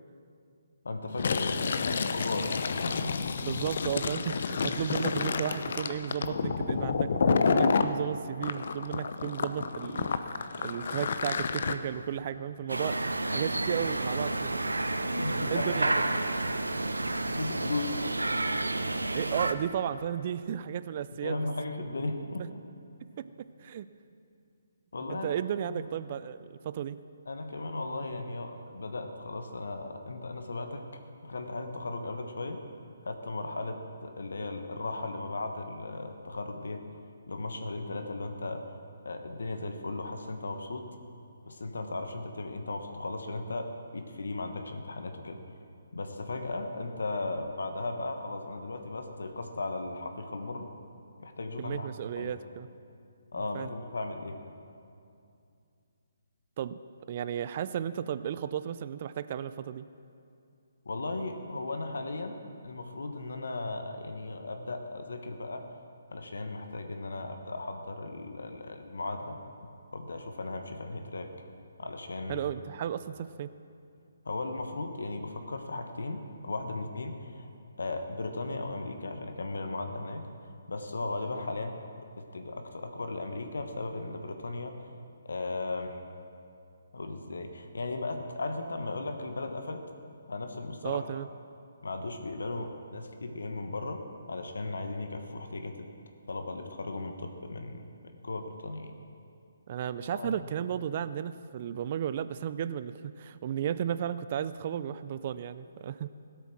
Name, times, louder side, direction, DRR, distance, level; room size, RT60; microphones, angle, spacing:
voice 1, 0.8-3.1 15.2-16.0 17.3-18.0 21.2-22.5 24.9-25.3 25.6-25.8 27.3-30.8 31.2-32.6 33.0-36.8 37.3-38.6 39.0-40.9 41.5-45.4 45.9-50.7 51.2-51.9 52.2-52.3 53.3-54.4 60.8-62.4 62.6-65.7 66.1-69.4 69.9-71.3 71.8-72.4 74.2-77.5 77.8-80.3 80.7-81.8 82.2-84.9 85.2-86.0 86.9-89.8 90.3-91.0 91.8-94.0 94.3-95.9 96.3-98.9 100.1-100.4, left 2 dB, 75° left, 5 dB, 1.2 m, -36 dB
Fill (with liquid), 1.1-7.9 8.4-11.7, left 5 dB, 55° left, 0.7 m, -29 dB
voice 2, 3.4-13.0 13.3-14.7 15.3-16.2 19.1-21.4 23.2-23.3 23.6-23.9 25.1-27.0 51.6-52.7 53.5-53.7 56.6-56.8 57.1-59.9 72.3-73.5 90.8-91.3 99.7-106.1, right 9 dB, 40° right, 14 dB, 0.4 m, -34 dB
sound 1, 12.7-19.5, right 2 dB, 90° right, 0.7 m, -30 dB
16.0 x 8.3 x 6.2 m, 2.5 s
figure-of-eight pair, 145°, 0 cm